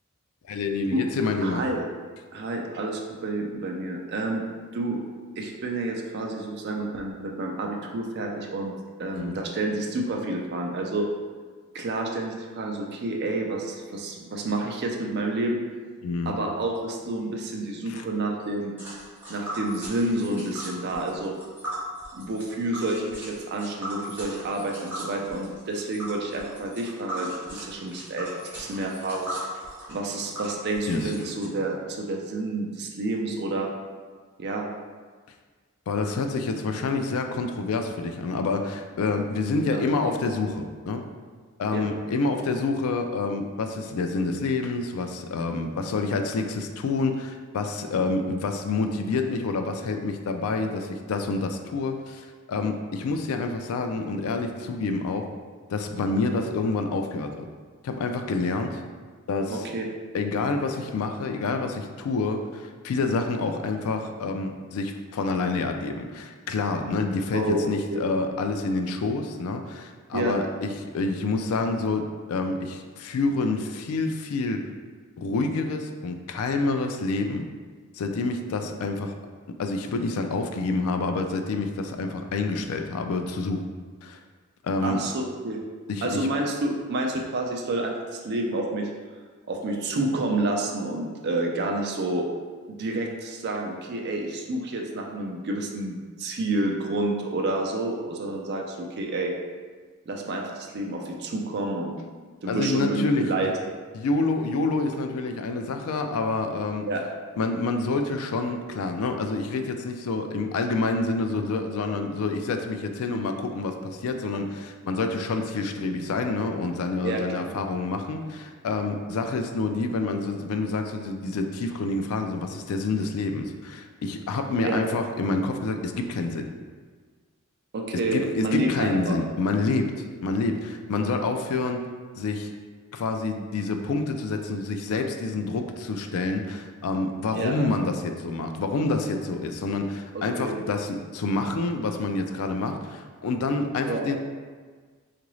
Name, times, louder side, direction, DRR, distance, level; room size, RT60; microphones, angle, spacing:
voice 1, 0.5-1.7 9.1-9.3 16.0-16.3 17.9-18.0 30.9-31.1 35.9-41.1 41.6-55.3 55.7-57.5 57.8-58.8 59.3-59.7 60.1-74.7 75.2-77.5 77.9-79.1 79.6-83.6 84.0-84.2 84.6-85.0 85.9-86.3 102.5-103.5 103.9-106.9 107.4-126.5 128.1-131.9 132.1-132.5 132.9-144.2, left 3 dB, 75° left, 6 dB, 0.3 m, -28 dB
voice 2, 1.4-1.8 2.3-4.4 4.7-5.0 5.4-8.7 9.0-11.1 11.7-15.6 16.3-18.8 19.3-21.4 22.1-29.4 29.9-33.7 34.4-34.7 39.6-39.8 41.7-41.9 59.5-59.8 67.3-68.0 70.1-70.4 84.8-85.6 86.0-88.9 89.5-92.3 92.8-99.3 100.1-101.9 102.4-103.5 106.8-107.0 117.0-117.5 124.6-124.8 127.7-129.2 137.3-137.5 140.4-140.6 143.9-144.0, right 2 dB, 50° right, 1 dB, 0.4 m, -29 dB
Tick, 18.8-31.4, right 1 dB, 10° right, 1.1 m, -38 dB
3.7 x 2.5 x 3.1 m, 1.5 s
head